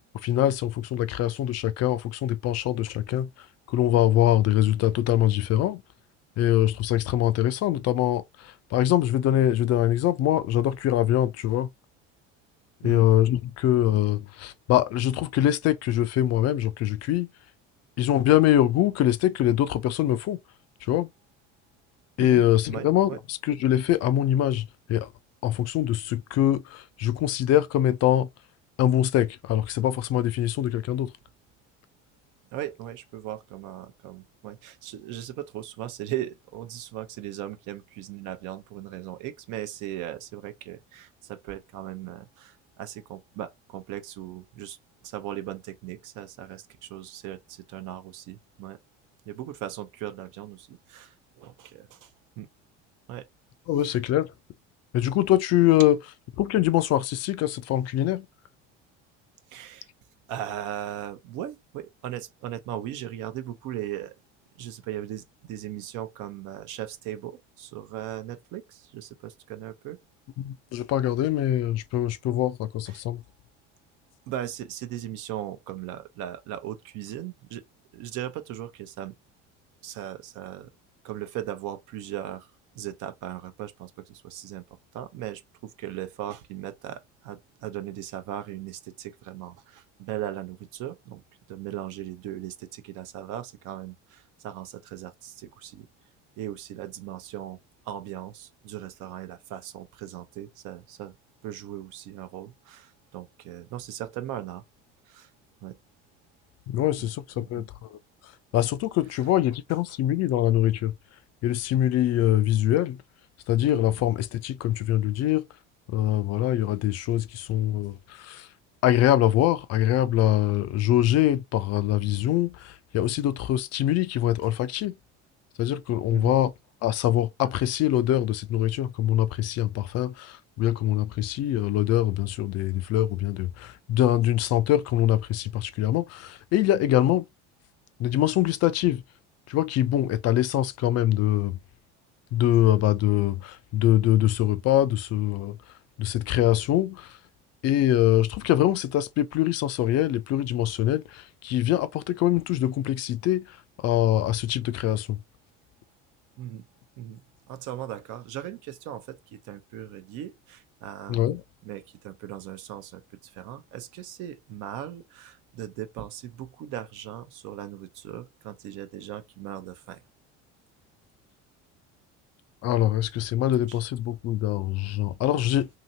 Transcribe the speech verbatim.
Au final, c'est en fonction de la création de chacun, en fonction des penchants de chacun, que l'on va avoir des résultats totalement différents. Et euh, je trouve ça extrêmement intéressant, notamment, par exemple, je vais donner, je vais donner un exemple. Moi, j'adore cuire la viande, tu vois. Et euh, je trouve que, euh, bah, je trouve que les steaks que je fais moi-même, genre que je cuis, ils ont bien meilleur goût que les steaks que les d'autres personnes me font, tu vois. Et euh, c'est Ouais, vraiment ouais. ce que je l'ai fait à mon image et en fonction de ce que je considère comme étant un bon steak, alors que c'est pas forcément la définition de quelqu'un d'autre. Ouais, ouais, je peux voir comment, comme, ouais. Je, je sais pas trop, souvent c'est les, on dit souvent que c'est les hommes qui aiment cuisiner la viande pour une raison X, mais c'est, euh, c'est vrai que ça peut être quand même euh, assez com- bah, complexe ou juste savoir les bonnes techniques, ça, ça reste quelque chose, c'est, c'est un art aussi, ouais. Il y a beaucoup de façons de cuire de la viande aussi, donc, euh, hmm, ouais. Ah ouais, c'est clair. Et du coup, toi, tu, euh, tu trouves qu'il y a une dimension artistique à cette forme culinaire? Euh, ouais, ouais, honnête- honnêtement, oui, j'ai regardé beaucoup les, euh, je sais pas, il y avait des, des émissions comme euh, Chef's Table sur euh, Netflix, je sais pas si tu connais un peu. J'ai pas regardé, mais je peux, je peux voir à quoi ça ressemble. Ben, c'est c'est des émissions comme la, la, la haute cuisine. Je, je dirais pas toujours que ça, ça, ça, comme le fait d'avoir plusieurs étapes à un repas, je pense pas que ce soit si important, mais je trouve que l'effort qu'ils mettent à, à, à donner des saveurs et une esthétique vraiment belle à la nourriture, donc de mélanger les deux, l'esthétique et la saveur, c'est quand même, ça rend ça très artistique aussi. Et aussi la dimension ambiance du restaurant et la façon de présenter, ça, ça peut jouer aussi un rôle. Donc, euh, non, c'est certainement un art. Ouais. Ouais, c'est sûr que ça peut être. euh, Bah, surtout que tu vois, il y a différents stimuli dans la nourriture. Il y a le stimuli euh, visuel, c'est-à-dire la forme esthétique, comme tu viens de le dire. Euh, voilà, il y aura des choses qui sont euh, agréables à voir, agréables à jauger par la vision. Il y a aussi d'autres stimuli qui vont être olfactifs, c'est-à-dire qu'on va à savoir apprécier l'odeur de cette nourriture comme on apprécie un parfum, ou bien comme on apprécie euh, l'odeur, bien sûr, des, des fleurs, ou bien de, d'un- d'une senteur que l'on apprécie particulièrement. Et il y a également la dimension gustative, tu vois, qui, bon, est à l'essence quand même de, de, euh, bah, de, de, de, de ce repas, de ce, euh, de cette création. Et euh, je trouve qu'il y a vraiment cet aspect plurisensoriel et pluridimensionnel qui vient apporter quand même une touche de complexité à, à ce type de création. Mhm, mhm. Entièrement d'accord. J'aurais une question en fait qui est un peu reliée, euh, Ouais. mais qui est un peu dans un sens un peu différent. Est-ce que c'est mal de dépenser beaucoup d'argent sur la nourriture quand il y a des gens qui meurent de faim? Alors, est-ce que c'est mal de dépenser beaucoup d'argent? Alors, j'ai-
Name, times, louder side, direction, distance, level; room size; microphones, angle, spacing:
voice 1, 0.2-3.3 3.7-5.8 6.4-11.7 12.8-17.3 18.0-20.4 20.8-21.1 22.2-25.1 25.4-28.3 28.8-31.1 53.7-54.3 54.9-56.0 56.4-58.3 70.4-73.2 106.7-108.0 108.5-110.9 111.4-113.0 113.5-115.4 115.9-118.5 118.8-124.9 125.6-126.5 126.8-137.2 138.0-139.0 139.5-141.6 142.3-145.6 146.0-147.2 147.6-155.2 161.1-161.4 172.6-175.7, left 13 dB, 45° left, 0.5 m, -23 dB
voice 2, 22.2-23.2 32.5-44.8 45.0-48.8 49.3-52.1 52.4-52.5 53.1-53.3 53.8-54.0 59.5-59.9 60.3-64.2 64.6-70.0 72.9-73.0 74.3-77.6 77.9-79.2 79.8-80.7 81.0-84.6 84.9-91.2 91.5-95.9 96.4-97.6 97.8-101.2 101.4-104.6 105.1-105.3 105.6-105.8 107.0-107.1 107.4-107.7 126.1-126.4 156.4-156.6 157.0-170.0 173.7-173.8, right 12 dB, 55° right, 0.7 m, -38 dB
2.8 x 2.7 x 2.7 m
hypercardioid pair, 75°, 36 cm